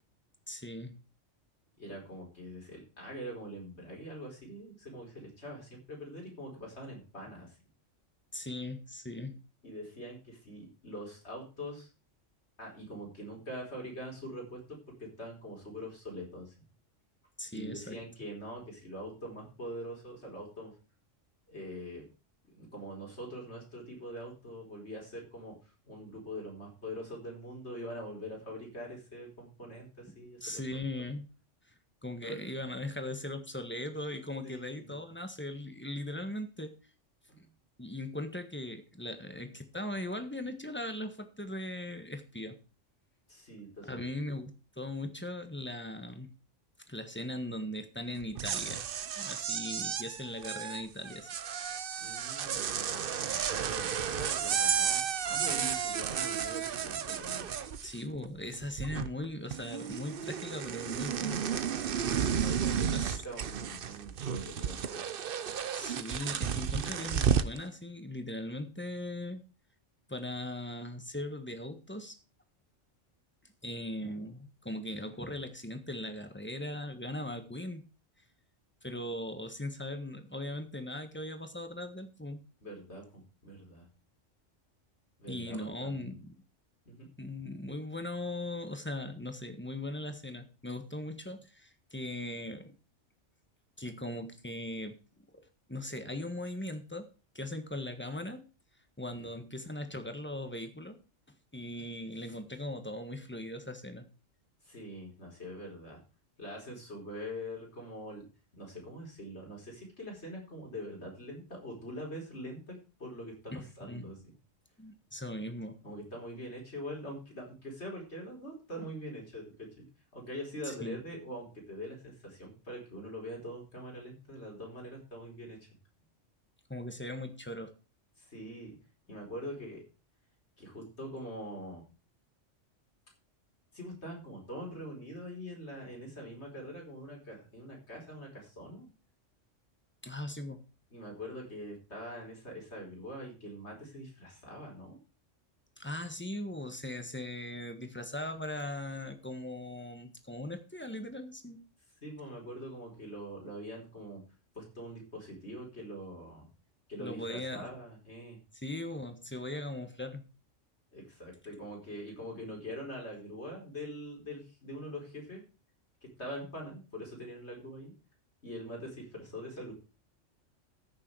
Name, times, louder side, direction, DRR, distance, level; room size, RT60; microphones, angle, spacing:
voice 1, 0.5-0.9 8.3-9.4 17.4-18.0 30.4-31.3 32.0-36.7 37.4-37.5 37.8-42.6 43.8-46.3 46.9-48.8 49.2-51.3 57.8-61.4 62.9-63.2 65.7-69.4 70.1-72.2 73.6-77.8 78.8-82.4 85.3-86.4 87.2-92.8 93.8-95.0 95.3-97.1 97.3-98.4 99.0-101.0 101.5-104.1 113.5-114.0 114.8-115.7 120.6-121.0 126.7-127.7 140.0-140.6 145.8-151.6 157.0-157.7 158.5-160.3, left 1 dB, 10° left, 7 dB, 1.4 m, -39 dB
voice 2, 1.8-7.5 9.6-11.9 12.6-16.5 17.5-20.7 21.5-22.0 22.5-25.6 25.8-30.8 32.2-32.5 34.4-35.0 37.3-37.5 43.3-44.3 52.0-57.5 62.1-65.1 82.6-83.8 85.2-86.2 86.9-87.1 99.1-99.3 104.7-106.0 106.4-108.2 108.5-114.3 115.8-119.9 120.1-125.6 128.2-128.7 129.1-129.8 130.6-131.8 133.7-138.9 140.9-145.0 152.0-154.2 154.5-156.5 156.9-158.4 160.9-165.4 166.2-167.9 168.4-169.7, equal, 60° left, -1 dB, 4.8 m, -44 dB
sound 1, 48.2-58.2 58.5-59.3 59.5-67.6, right 8 dB, 55° right, 0.8 m, -33 dB
14.5 x 6.8 x 4.8 m, 0.34 s
omnidirectional pair, 1.3 m